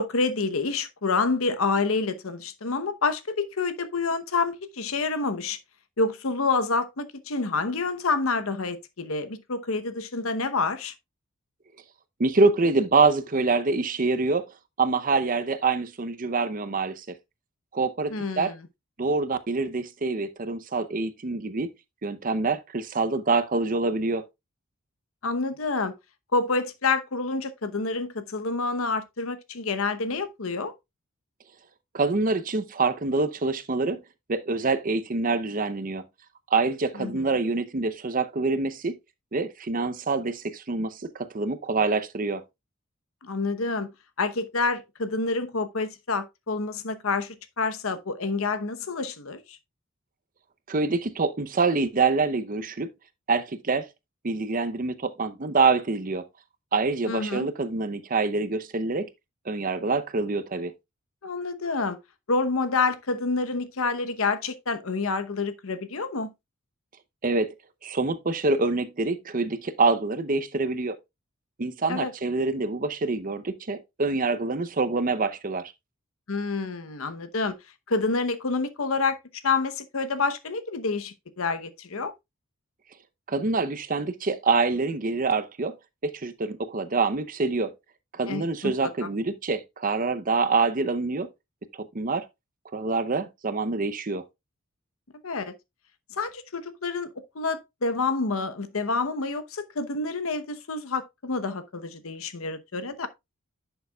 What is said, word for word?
krediyle iş kuran bir aileyle tanıştım ama başka bir köyde bu yöntem hiç işe yaramamış. Yoksulluğu azaltmak için hangi yöntemler daha etkili? Mikro kredi dışında ne var? Mikro kredi bazı köylerde işe yarıyor ama her yerde aynı sonucu vermiyor maalesef. Kooperatifler Hmm, doğrudan gelir desteği ve tarımsal eğitim gibi yöntemler kırsalda daha kalıcı olabiliyor. anladım. Kooperatifler kurulunca kadınların katılımını arttırmak için genelde ne yapılıyor? Kadınlar için farkındalık çalışmaları ve özel eğitimler düzenleniyor. Ayrıca Hı kadınlara hı. yönetimde söz hakkı verilmesi ve finansal destek sunulması katılımı kolaylaştırıyor. Anladım. Erkekler kadınların kooperatifte aktif olmasına karşı çıkarsa bu engel nasıl aşılır? Köydeki toplumsal liderlerle görüşülüp erkekler bilgilendirme toplantısına davet ediliyor. Ayrıca Hı hı. başarılı kadınların hikayeleri gösterilerek ön yargılar kırılıyor tabii. Anladım. Rol model kadınların hikayeleri gerçekten ön yargıları kırabiliyor mu? Evet, somut başarı örnekleri köydeki algıları değiştirebiliyor. İnsanlar Evet. çevrelerinde bu başarıyı gördükçe ön yargılarını sorgulamaya başlıyorlar. Hımm, anladım. Kadınların ekonomik olarak güçlenmesi köyde başka ne gibi değişiklikler getiriyor? Kadınlar güçlendikçe ailelerin geliri artıyor ve çocukların okula devamı yükseliyor. Eh, Kadınların söz hakkı mutlaka. büyüdükçe kararlar daha adil alınıyor ve toplumlar kurallarla zamanla değişiyor. Evet. Sence çocukların okula devam mı devamı mı yoksa kadınların evde söz hakkı mı daha kalıcı değişim yaratıyor? Neden?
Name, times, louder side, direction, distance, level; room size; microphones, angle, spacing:
voice 1, 0.0-5.6 6.0-10.9 18.1-18.6 25.2-25.9 26.3-30.7 37.0-37.2 43.2-43.9 44.2-49.6 57.1-57.5 61.2-62.0 62.3-66.3 71.9-72.1 76.3-77.6 77.9-79.2 79.4-82.1 88.2-88.7 95.2-95.5 96.2-97.1 97.3-103.1, left 3 dB, 70° left, 0.9 m, -28 dB
voice 2, 12.2-14.5 14.8-17.1 17.7-18.5 19.0-21.7 22.0-24.2 31.9-34.0 34.3-36.0 36.5-39.0 39.3-42.4 50.7-52.9 53.3-53.9 54.2-56.2 56.7-59.1 59.5-60.7 67.2-67.5 67.8-70.9 71.6-75.6 83.3-85.7 86.0-87.7 88.1-91.3 91.7-92.2 92.7-94.2, right 3 dB, 40° right, 0.7 m, -26 dB
11.0 x 6.7 x 2.3 m
head